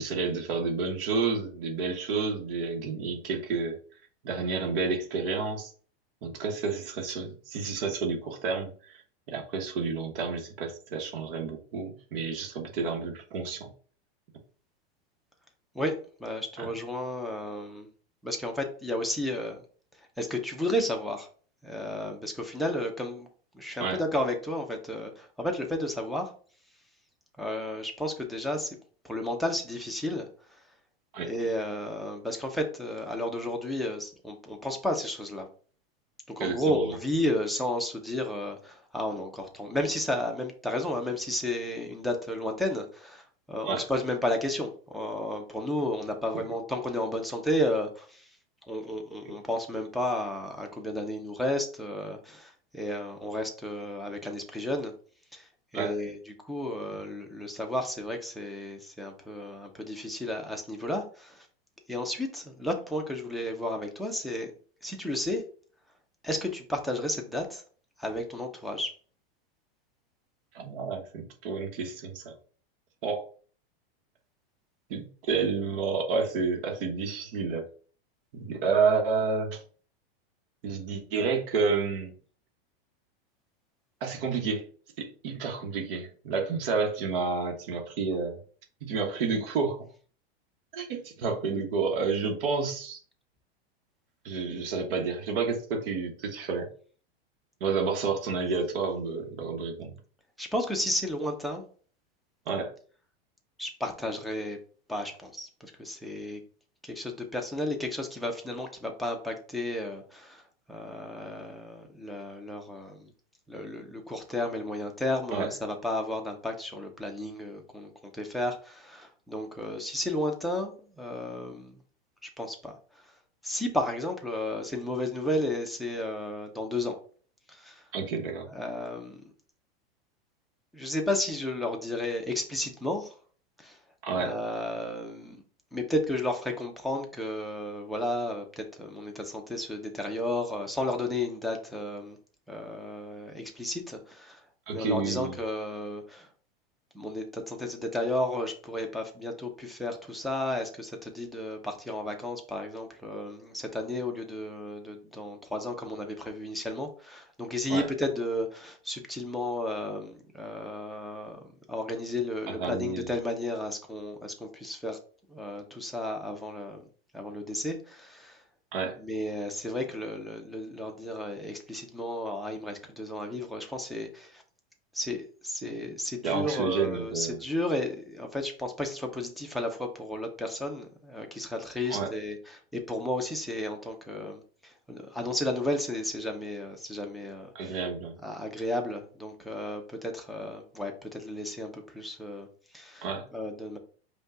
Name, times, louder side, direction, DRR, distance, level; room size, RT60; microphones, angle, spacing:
voice 1, 0.0-3.8 4.2-5.7 6.2-9.0 9.3-13.7 16.6-16.7 23.8-24.0 31.1-31.3 36.4-36.9 43.6-43.8 46.3-46.4 55.7-56.0 70.5-72.3 73.0-73.2 74.9-77.7 78.3-79.6 80.6-82.1 84.0-84.6 85.0-88.4 88.8-89.9 90.7-93.0 94.2-96.7 97.6-100.0 102.5-102.7 115.3-115.5 127.9-128.5 134.0-134.3 144.7-145.4 157.7-157.9 162.5-163.1 168.7-169.0 175.6-175.7 176.2-177.4 181.9-182.1 187.5-188.1 193.0-193.3, right 4 dB, 60° right, 2 dB, 1.2 m, -30 dB
voice 2, 15.7-17.9 18.2-19.6 20.0-21.3 21.6-23.3 23.5-26.3 27.4-28.7 29.0-30.6 31.2-35.5 36.3-48.3 48.7-54.9 55.3-61.5 61.9-64.5 64.8-65.4 66.2-67.6 68.0-68.9 100.4-101.6 103.6-104.6 104.9-106.4 106.8-110.4 110.7-113.1 113.5-121.8 122.4-122.7 123.0-123.1 123.4-127.0 127.5-127.9 128.5-129.2 130.7-133.1 133.6-133.8 134.2-135.4 135.7-142.2 142.5-144.4 144.7-146.3 146.9-161.4 161.7-165.0 165.3-166.8 167.1-168.4 169.0-174.4 174.9-187.7 188.2-192.5 192.7-193.8, left 1 dB, ahead, 2 dB, 0.4 m, -33 dB
5.2 x 2.3 x 3.7 m, 0.43 s
supercardioid pair, 140°, 31 cm